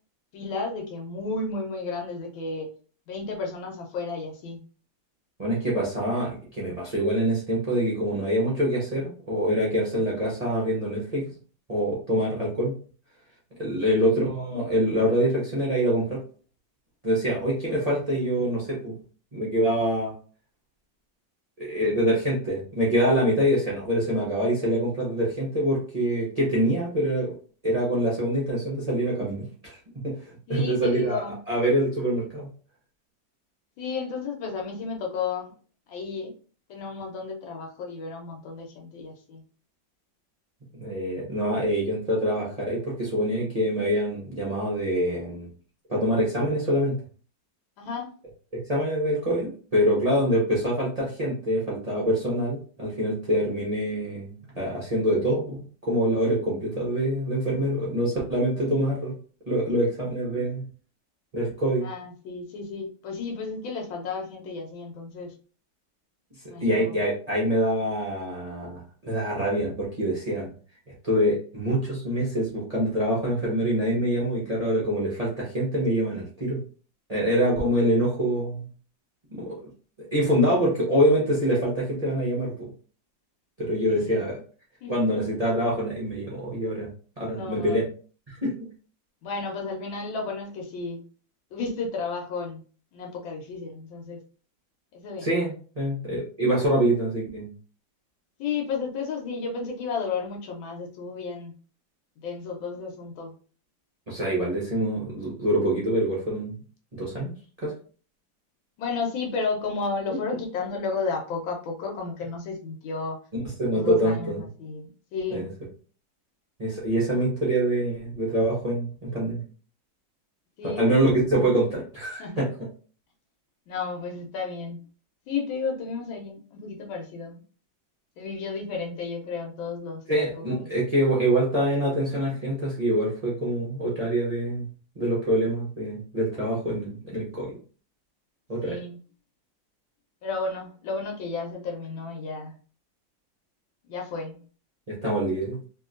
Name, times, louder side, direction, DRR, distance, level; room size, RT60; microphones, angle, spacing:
voice 1, 0.3-2.7 3.1-4.6 13.8-14.1 30.5-31.4 33.8-35.5 35.9-36.3 36.7-39.4 47.8-48.1 61.8-65.3 66.5-67.0 83.9-84.2 84.8-85.1 87.3-87.8 89.2-91.0 91.5-92.6 92.9-94.2 94.9-95.3 98.4-101.5 102.2-103.3 108.8-113.2 113.7-114.3 114.6-115.5 120.6-120.9 122.2-122.4 123.7-124.8 125.3-127.4 128.2-130.0 130.3-130.7 138.6-139.0 140.2-142.5 143.9-144.4, left 4 dB, 80° left, 2 dB, 1.4 m, -33 dB
voice 2, 5.4-11.2 11.7-12.7 13.6-16.2 17.0-18.9 19.3-20.1 21.6-27.3 27.6-29.8 30.0-30.1 30.5-32.5 40.8-45.5 45.9-47.0 48.5-59.1 59.5-60.6 61.3-61.9 66.6-70.5 71.0-76.6 77.1-78.7 79.3-79.6 80.1-82.7 83.6-84.4 84.9-86.9 87.2-87.8 88.3-88.6 95.2-97.5 104.1-106.5 106.9-107.3 107.6-107.7 113.3-114.5 115.3-115.5 116.6-119.4 120.6-122.5 130.1-134.7 135.0-137.5 138.5-138.8 144.9-145.6, equal, 65° right, -6 dB, 0.3 m, -25 dB
3.0 x 2.8 x 2.4 m, 0.40 s
omnidirectional pair, 2.1 m